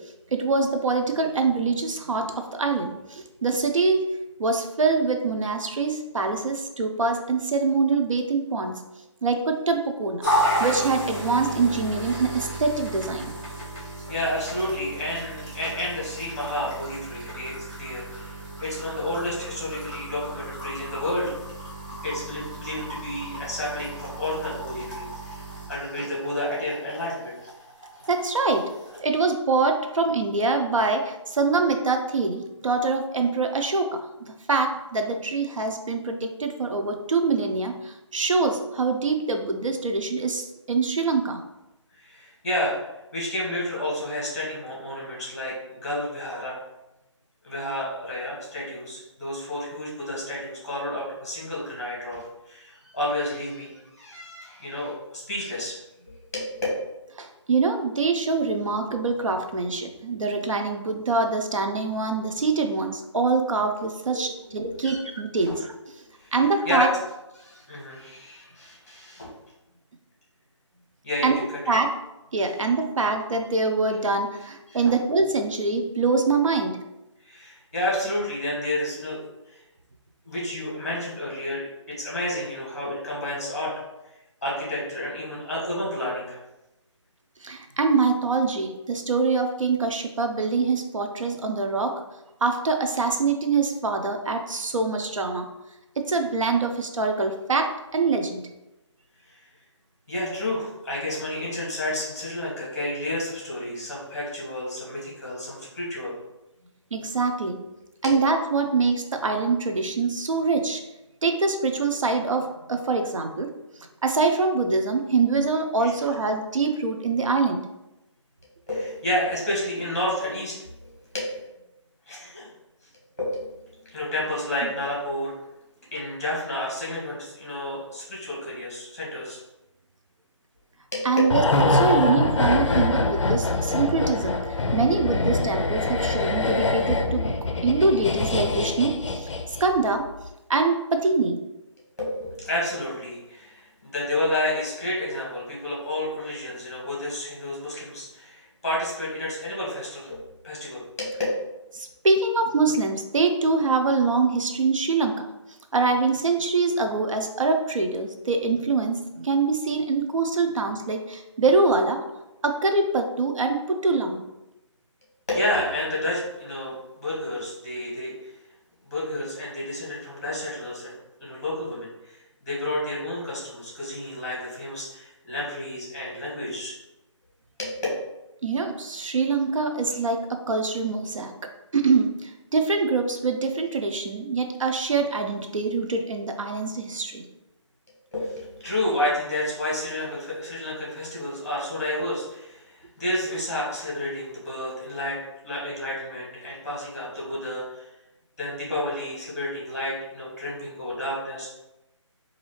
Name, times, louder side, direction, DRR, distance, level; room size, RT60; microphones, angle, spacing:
voice 1, 0.3-4.1 4.4-8.8 9.2-10.2 10.6-13.3 28.1-28.7 29.0-41.4 57.2-65.7 66.3-66.9 71.2-71.3 71.7-71.9 72.3-76.8 87.4-92.0 92.4-95.5 96.0-98.5 106.9-107.6 108.0-110.8 111.2-113.5 114.0-117.6 124.6-124.7 131.0-134.4 134.7-137.3 137.6-140.1 140.5-141.4 151.7-155.3 155.7-162.0 162.4-164.2 178.4-181.3 181.7-187.3, right 4 dB, 90° right, 5 dB, 0.6 m, -24 dB
sound 1, 10.2-29.0, right 1 dB, 15° right, 1.2 m, -33 dB
voice 2, 13.8-21.3 22.0-25.4 25.7-27.4 41.9-46.6 47.4-55.8 56.1-56.6 64.1-64.5 64.8-65.0 65.5-65.6 66.2-66.3 66.6-66.9 67.4-69.3 71.0-71.6 74.7-74.9 77.2-79.2 79.5-79.6 80.2-83.7 84.4-86.4 99.2-99.4 100.1-106.2 108.0-108.2 115.8-115.9 118.7-121.4 122.1-122.5 123.2-125.3 125.9-129.4 130.9-131.1 142.0-151.2 165.3-168.3 168.8-176.7 177.6-177.9 188.1-197.9 198.4-201.6, left 1 dB, 30° left, -5 dB, 1.4 m, -30 dB
sound 2, 131.3-139.8 140.1-140.3, left 2 dB, 70° left, 0.5 m, -24 dB
4.0 x 2.6 x 3.1 m, 0.97 s
hypercardioid pair, 175°, 16 cm